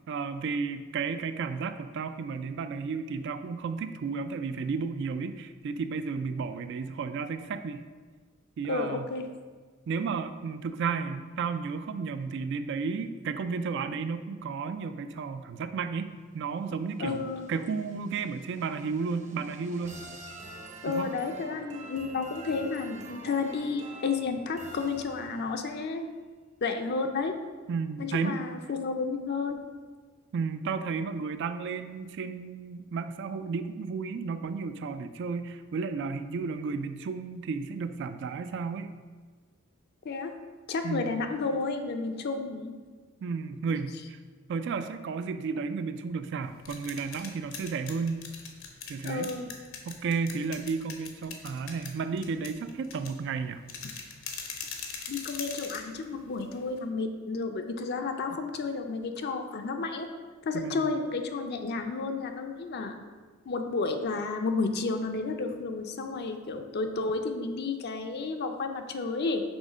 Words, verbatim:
Ờ, vì cái cái cảm giác của tao khi mà đến Bà Nà Hills thì tao cũng không thích thú lắm tại vì phải đi bộ nhiều ấy. Thế thì bây giờ mình bỏ cái đấy khỏi ra danh sách đi. Thì Ừ, ờ, ok. nếu mà ừ, thực ra thì tao nhớ không nhầm thì đến đấy cái công viên châu Á đấy nó cũng có nhiều cái trò cảm giác mạnh ấy. Nó giống như kiểu Ừ, cái khu game ở trên Bà Nà Hills luôn, Bà Nà Hills luôn, đúng ừ, không? đấy thật ra nó cũng thế mà. Thật ra đi Asian Park công viên châu Á nó sẽ rẻ hơn đấy, Ừ, nói thấy chung là phù hợp với mình hơn. ừ, tao thấy mọi người đăng lên trên mạng xã hội đi cũng vui ý. Nó có nhiều trò để chơi, với lại là hình như là người miền Trung thì sẽ được giảm giá hay sao ấy. Thế á? Chắc Ừ, người Đà Nẵng thôi, người miền Trung ừ, người ở chắc là sẽ có dịp gì đấy người miền Trung được giảm, còn người Đà Nẵng thì nó sẽ rẻ hơn như thế. ừ. Ok, thế là đi công viên châu Á này, mà đi cái đấy chắc hết tầm một ngày nhỉ? Đi công viên châu Á chắc một buổi thôi là mệt rồi, bởi vì thật ra là tao không chơi được mấy cái trò cảm giác mạnh ấy. Tao sẽ chơi những cái trò nhẹ nhàng hơn, là tao nghĩ là một buổi và một buổi chiều nào đấy là được rồi, xong rồi kiểu tối tối thì mình đi cái vòng quay mặt trời ấy.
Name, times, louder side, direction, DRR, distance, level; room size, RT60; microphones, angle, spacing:
voice 1, 0.1-7.9 8.6-9.1 9.9-20.0 20.9-21.1 27.7-28.4 30.3-39.0 40.8-41.2 43.2-44.2 44.5-48.2 48.9-49.3 49.9-53.6 60.5-60.9, right 5 dB, 60° right, 11 dB, 0.3 m, -33 dB
voice 2, 8.7-9.3 17.0-17.5 20.8-26.1 26.6-27.3 28.0-29.6 40.0-40.3 40.7-42.7 49.0-49.5 55.1-60.1 60.4-63.0 63.5-69.4, left 4 dB, 50° left, 5 dB, 0.4 m, -31 dB
sound 1, 16.7-25.6, right 1 dB, 35° right, 0.8 m, -47 dB
sound 2, 46.4-56.8, left 6 dB, 75° left, 0.9 m, -42 dB
6.2 x 3.6 x 5.0 m, 1.5 s
head